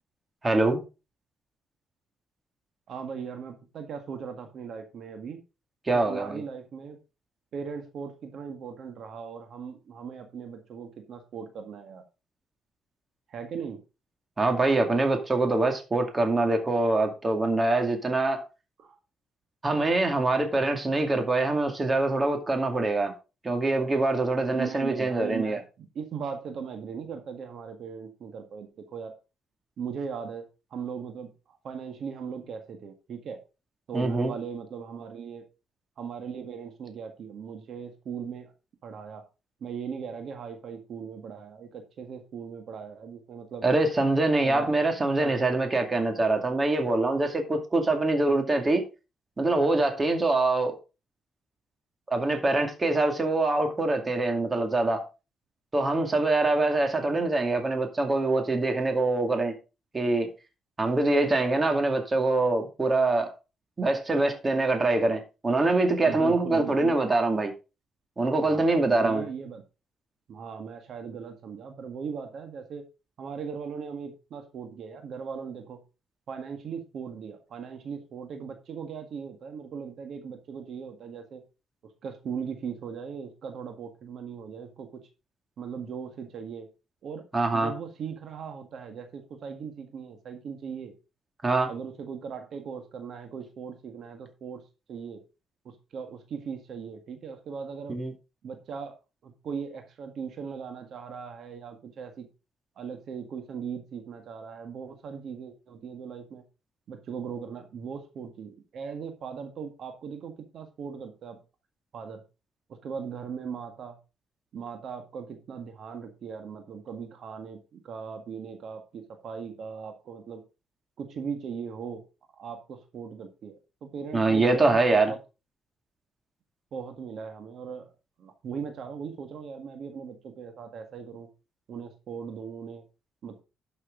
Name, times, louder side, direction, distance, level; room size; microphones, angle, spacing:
voice 1, 0.4-0.8 5.9-6.4 14.4-18.4 19.6-23.1 23.4-25.6 33.9-34.3 43.6-48.8 49.4-50.8 52.1-55.0 55.7-59.5 59.9-60.3 60.8-63.3 63.8-67.5 68.2-69.3 87.3-87.7 91.4-91.7 97.9-98.1 124.1-125.1, right 2 dB, 20° right, 2.3 m, -24 dB
voice 2, 2.9-5.4 5.9-7.0 7.5-12.0 13.3-13.8 18.8-19.0 24.5-29.1 29.8-33.4 33.9-35.4 36.0-38.5 38.8-39.2 39.6-43.6 44.4-44.8 45.2-45.3 66.0-67.1 68.4-69.6 70.3-72.9 73.2-75.8 76.3-81.4 82.0-85.1 85.6-86.7 87.0-87.2 87.5-90.9 91.7-94.6 94.9-95.2 95.6-98.0 98.4-98.9 99.2-102.3 102.8-106.4 106.9-111.4 111.9-112.2 112.8-114.0 114.5-120.4 121.0-122.0 122.4-125.2 126.7-127.9 128.2-131.3 131.7-132.8 133.2-133.4, right 6 dB, 60° right, 1.7 m, -39 dB
12.0 x 6.3 x 3.8 m
cardioid pair, 130°, 0 cm